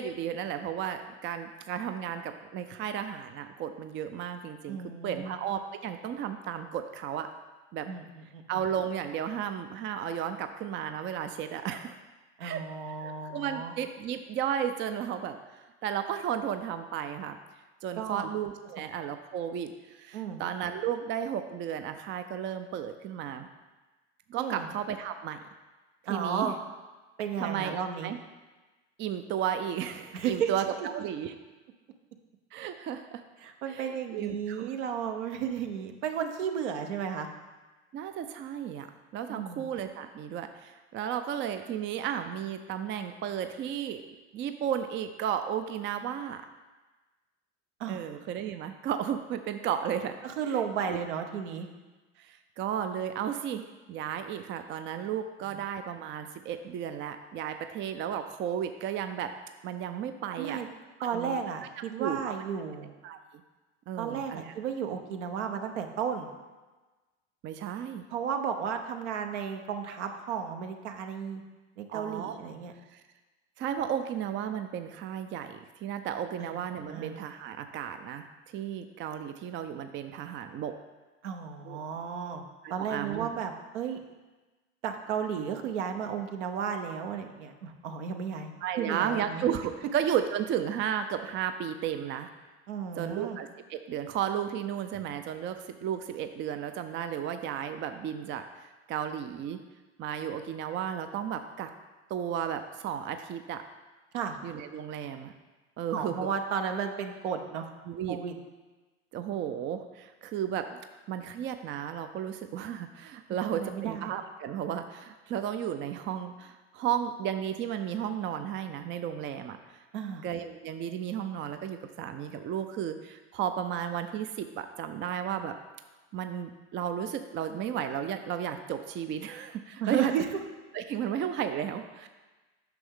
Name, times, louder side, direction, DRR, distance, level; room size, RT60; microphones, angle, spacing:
voice 1, 0.0-4.8 5.0-7.3 7.7-7.9 8.5-12.0 12.4-17.4 17.8-23.5 24.3-25.4 26.1-26.5 27.4-28.2 29.0-31.3 32.5-33.2 33.7-34.7 37.9-38.9 39.1-44.0 44.3-46.4 47.9-50.2 50.5-50.6 50.9-51.0 52.2-59.3 59.6-60.6 61.1-61.4 62.0-62.3 63.0-63.2 63.9-64.5 67.4-68.0 71.9-72.4 72.9-73.0 73.6-78.2 78.5-80.7 81.6-81.8 82.6-83.3 88.6-92.3 93.0-99.6 100.0-101.7 102.1-103.6 104.4-105.3 105.8-106.2 107.9-108.2 109.1-110.8 111.1-119.8 120.2-125.6 126.1-130.1 130.7-132.1, right 9 dB, 30° right, 8 dB, 0.5 m, -34 dB
voice 2, 4.7-5.4 7.9-8.6 12.4-13.7 18.0-18.3 20.1-20.4 24.4-24.7 26.1-26.6 27.2-28.1 30.1-30.5 30.8-30.9 33.4-37.3 39.3-39.6 47.8-48.0 50.2-51.7 55.5-55.6 60.4-60.7 61.0-62.9 64.0-66.3 68.1-71.4 71.8-72.7 76.4-76.5 76.8-77.1 81.2-82.4 82.7-84.0 84.8-88.5 88.8-89.4 92.7-93.4 104.1-104.4 105.9-107.7 108.1-108.3 113.4-114.1 119.9-120.2 129.8-130.4, right 7 dB, 70° right, 5 dB, 1.0 m, -33 dB
8.9 x 6.0 x 3.7 m, 1.2 s
hypercardioid pair, 80°, 37 cm